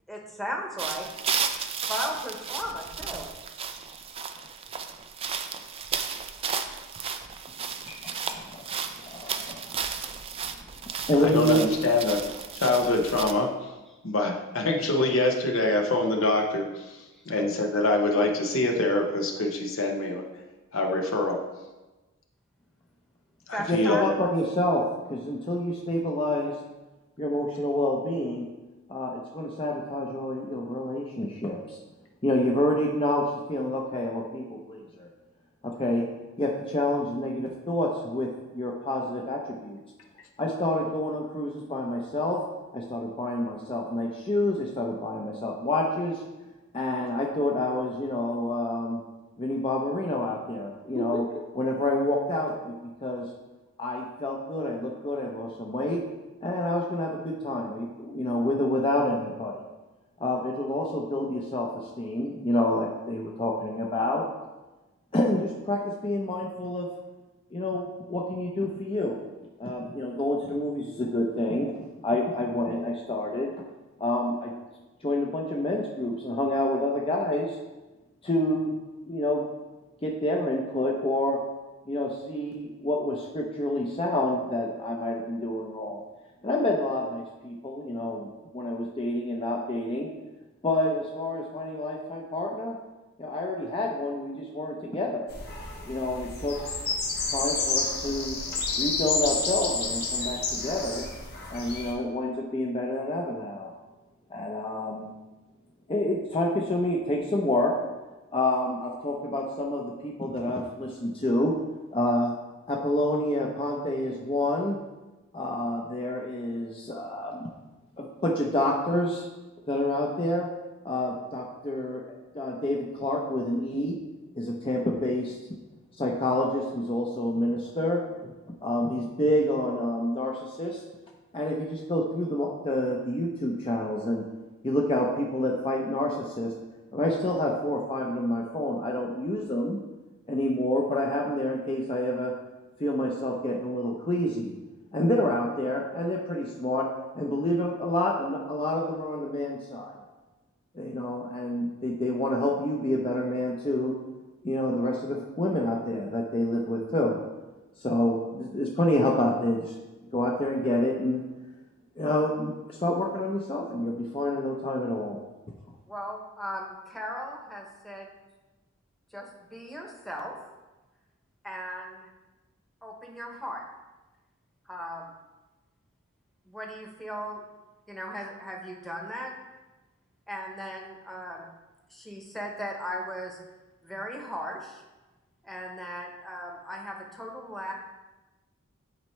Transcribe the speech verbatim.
It sounds like childhood trauma, too. I don't understand the childhood trauma, but actually yesterday I phoned the doctor and said that I would like to see a therapist. Could she send me a, a referral? Just work on yourself, because until you stabilize your emotional well-being, uh, it's going to sabotage all your relationships. You know, you've already acknowledged the feeling, okay, I'm a people pleaser. Okay, you have to challenge the negative thoughts with your positive attributes. I started going on cruises by myself. I started buying myself nice shoes. I started buying myself watches. And I thought I was, you know, um, Vinnie Barbarino out there, you know, whenever I walked out, because I felt good, I looked good, I lost some weight, and I was going to have a good time, you know, with or without anybody. Uh, it will also build your self-esteem, you know, like they were talking about. Just practice being mindful of, you know, what can you do for you? Um, you know, going to the movies is a good thing. I, I went, I started. Um, I joined a bunch of men's groups and hung out with other guys to, you know, get their input or, you know, see what was scripturally sound that I might have been doing wrong. And I met a lot of nice people, you know, when I was dating and not dating. But as far as finding a lifetime partner, you know, I already had one, we just weren't together. You know, it took time for us to rebuild ourselves and come back together, and you know, it winds up being better than ever now. And um, it, it's time consuming, it takes some work. Um, I've talked about some of the people that I've listened to. Uh, Apollonia Ponte is one. Uh, there is um, a bunch of doctors that are out there. Uh, Doctor Uh, David Clark with an E is a Tampa-based psychologist who's also a minister. Um, he's big on um, narcissists. And if you just go through the, the, the YouTube channels and you look out people that fight narcissists, and I still have four or five of them on my phone. I don't use them anymore, but I have them there in case I ever feel myself getting a little queasy. And they're out there, and they're pretty smart. And believe it a lot, a lot of them are on the man's side. You know, and they, they want to help you be a better man too, you know, the rest of the women out there that they live with too. So there's plenty of help out there. Just go out there and get it, and you know, start working on yourself, and you'll be fine in no time at all. Well, um, Carol has said, just be yourself and open your heart. Um, what do you feel? You know, have have you done that? And then um, she said that I was very harsh and that um, I have a total lack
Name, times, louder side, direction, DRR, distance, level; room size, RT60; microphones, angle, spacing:
voice 1, 0.1-1.1 1.8-3.3 17.2-17.3 23.5-24.3 165.9-168.1 169.1-170.4 171.4-172.1 172.8-173.6 174.7-175.1 176.5-177.4 177.9-179.4 180.3-181.5 181.9-183.4 183.8-184.8 185.4-187.7, equal, ahead, -1 dB, 1.0 m, -37 dB
sound 1, 0.8-13.3, right 6 dB, 30° right, 0.4 m, -34 dB
voice 2, 7.9-8.6 9.0-9.8 11.1-11.6 23.7-24.8 25.1-26.5 27.2-28.5 28.9-31.8 32.2-35.1 35.6-36.0 36.4-39.8 40.4-42.4 42.7-46.2 46.7-49.0 49.4-52.8 53.0-53.3 53.8-56.0 56.4-59.6 60.2-64.2 65.1-66.9 67.5-69.2 69.6-71.7 72.0-73.5 74.0-74.5 75.0-77.6 78.2-78.7 79.1-79.5 80.0-81.4 81.9-86.0 86.4-90.1 90.6-92.8 93.2-95.2 95.9-96.6 97.3-98.4 98.8-101.0 101.5-103.7 104.3-105.1 105.9-107.7 108.3-111.5 111.9-112.3 112.7-114.8 115.3-117.5 118.0-119.3 119.7-120.5 120.8-122.0 122.3-124.0 124.4-125.4 126.0-128.3 128.6-130.8 131.3-134.2 134.6-136.5 136.9-139.8 140.3-142.3 142.8-144.5 144.9-146.9 147.1-149.9 150.7-153.9 154.4-157.2 157.8-159.7 160.1-161.2 162.0-165.2, left 1 dB, 25° left, -1 dB, 0.7 m, -28 dB
voice 3, 11.2-12.2 12.5-13.5 14.0-17.0 17.3-20.2 20.7-21.4 23.5-24.1, left 2 dB, 75° left, 2 dB, 0.9 m, -25 dB
sound 2, 95.3-101.9, left 4 dB, 50° left, 1.2 m, -30 dB
10.5 x 4.4 x 3.2 m, 1.1 s
head